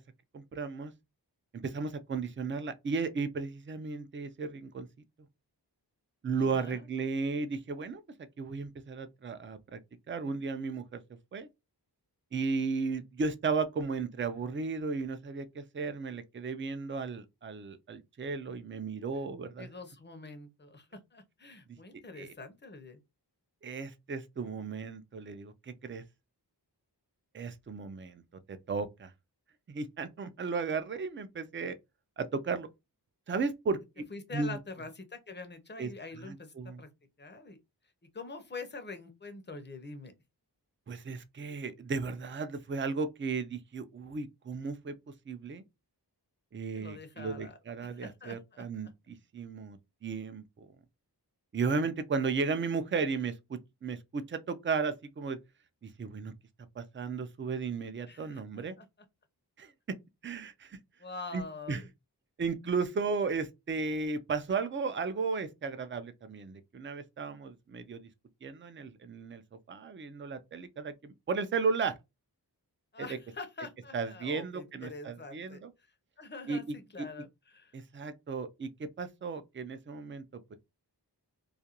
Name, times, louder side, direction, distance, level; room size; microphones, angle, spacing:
voice 1, 0.3-0.9 1.5-4.9 6.2-8.0 8.4-9.8 10.1-11.0 11.3-11.5 12.3-19.7 22.2-22.3 23.6-26.0 27.3-28.2 28.5-29.1 29.7-31.8 32.2-32.7 33.3-33.8 34.3-34.6 35.8-35.9 36.2-36.8 40.9-45.0 45.3-45.6 46.5-50.7 51.5-55.4 55.8-56.3 56.8-58.7 59.6-60.0 60.2-60.8 61.3-61.8 62.4-68.1 68.4-69.4 69.7-72.0 73.0-73.1 73.9-75.7 76.5-77.1 77.7-80.6, right 4 dB, 30° right, 0.4 m, -35 dB
voice 2, 6.4-6.8 19.6-23.0 34.1-36.9 37.2-37.6 38.1-40.1 46.7-48.6 58.1-58.9 61.0-61.9 72.9-75.6 76.2-77.7, left 3 dB, 25° left, 0.6 m, -45 dB
2.4 x 2.2 x 2.8 m
wide cardioid pair, 60°, 42 cm